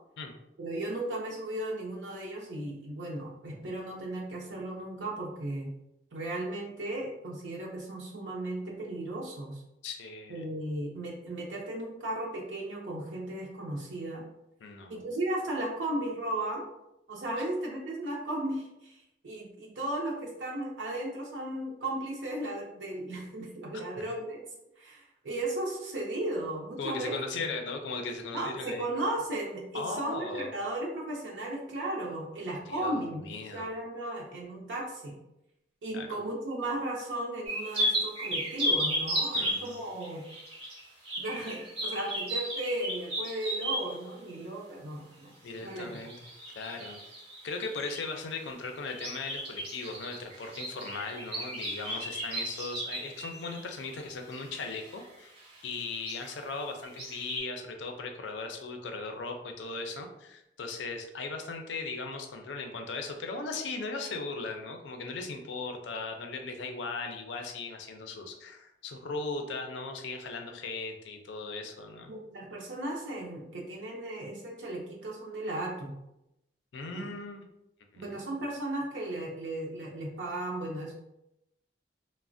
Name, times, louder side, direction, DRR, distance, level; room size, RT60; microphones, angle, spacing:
voice 1, 0.6-5.7 6.1-9.6 10.3-14.2 14.9-16.7 17.1-24.4 24.8-27.4 28.3-33.3 33.5-35.2 35.8-40.2 41.2-45.3 45.6-45.9 72.1-75.9 76.9-77.1 78.0-80.9, right 1 dB, 85° right, -2 dB, 0.5 m, -35 dB
voice 2, 9.8-10.5 14.6-15.0 26.8-28.9 29.7-30.5 32.7-33.7 35.9-36.1 39.3-39.8 45.4-46.2 46.5-47.0 47.4-55.3 55.6-72.1 76.7-77.5 77.9-78.0, left 3 dB, 90° left, 4 dB, 0.4 m, -38 dB
sound 1, 37.5-44.0 45.6-48.2 48.9-55.0 55.4-55.6 55.9-56.3 56.8-57.4, equal, 35° right, 1.0 m, -34 dB
3.2 x 2.0 x 2.5 m, 0.86 s
head